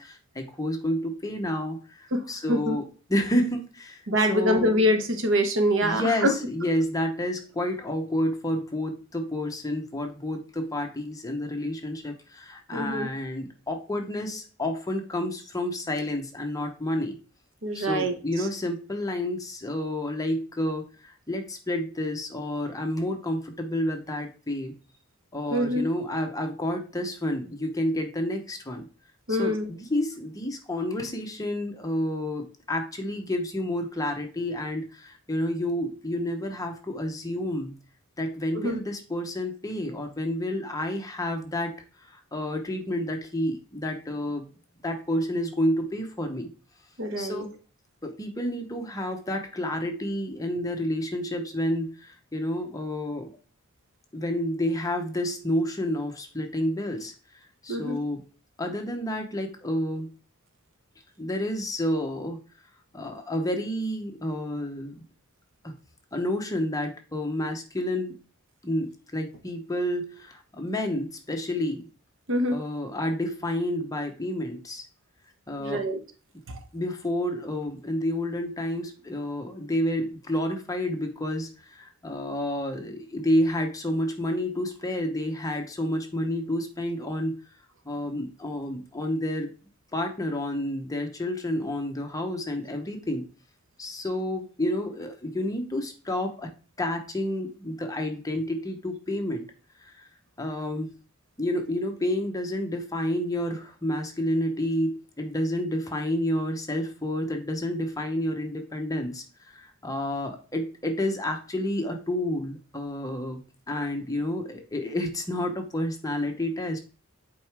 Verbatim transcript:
like who is going to pay now? So That becomes a so weird situation. Yeah. yes, yes, that is quite awkward for both the person, for both the parties in the relationship. Mhm. And awkwardness often comes from silence and not money. So, you know, Right. simple lines uh, like, uh, let's split this, or I'm more comfortable with that way, or, you Mm-hmm. know, I've, I've got this one, you can get the next one. So Mm. these these conversation uh, actually gives you more clarity, and you know you you never have to assume that when will Mm-hmm. this person pay, or when will I have that uh, treatment that he that uh, that person is going to pay for me. Right. So but people need to have that clarity in their relationships when you know uh, when they have this notion of splitting bills. Mm-hmm. So other than that, like uh, there is uh, uh, a very uh, a a notion that uh, masculine, mm, like people, uh, men especially, Mm-hmm. uh, are defined by payments. uh, Right. Before, uh, in the olden times, uh, they were glorified because uh, they had so much money to spare, they had so much money to spend on um, on, on their partner, on their children, on the house and everything. So you know uh, you need to stop attaching the identity to payment. um, you know you know paying doesn't define your masculinity, it doesn't define your self-worth, it doesn't define your independence. Uh, it, it is actually a tool, uh, and you know it, it's not a personality test.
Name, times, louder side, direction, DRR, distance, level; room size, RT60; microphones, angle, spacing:
voice 1, 0.0-2.8 3.1-4.0 4.3-4.7 5.8-17.2 17.7-24.7 25.3-28.9 29.3-37.8 38.2-44.5 44.8-46.5 47.2-47.5 48.0-53.3 54.1-57.1 57.6-58.2 58.6-60.1 61.2-62.4 62.9-65.0 65.6-65.8 66.1-68.2 68.6-71.9 72.5-74.8 75.5-75.9 76.7-87.4 87.8-89.5 89.9-93.3 93.8-96.5 96.8-99.5 99.8-100.1 100.4-100.9 101.4-116.8, left 1 dB, 15° left, 4 dB, 0.8 m, -30 dB
voice 2, 2.1-2.8 4.1-6.3 12.7-13.1 17.6-18.1 25.5-25.9 29.3-29.7 38.5-38.8 47.0-47.4 57.7-58.0 72.3-72.6 75.6-76.0 76.5-76.6, equal, 65° right, 6 dB, 1.1 m, -25 dB
7.6 x 4.7 x 3.4 m, 0.37 s
head